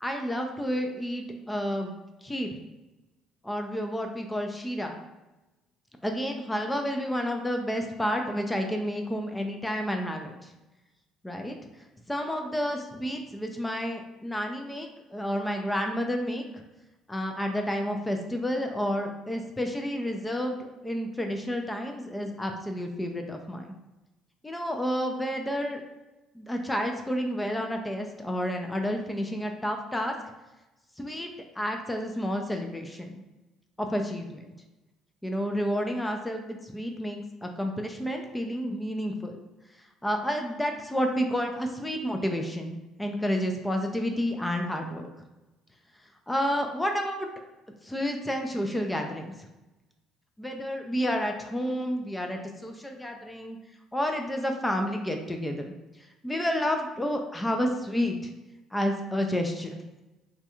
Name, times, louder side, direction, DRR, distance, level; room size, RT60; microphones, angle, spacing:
voice 1, 0.0-2.6 3.4-5.0 6.0-10.5 11.2-11.5 12.1-16.4 17.1-23.7 24.4-25.8 26.4-30.2 31.0-31.3 31.6-33.2 33.8-34.4 35.2-39.4 40.0-45.1 46.3-47.3 47.8-49.3 50.4-53.6 53.9-55.7 56.2-58.3 58.7-59.8, equal, 10° left, 3 dB, 0.3 m, -30 dB
2.3 x 2.3 x 2.9 m, 1.0 s
hypercardioid pair, 65°, 0 cm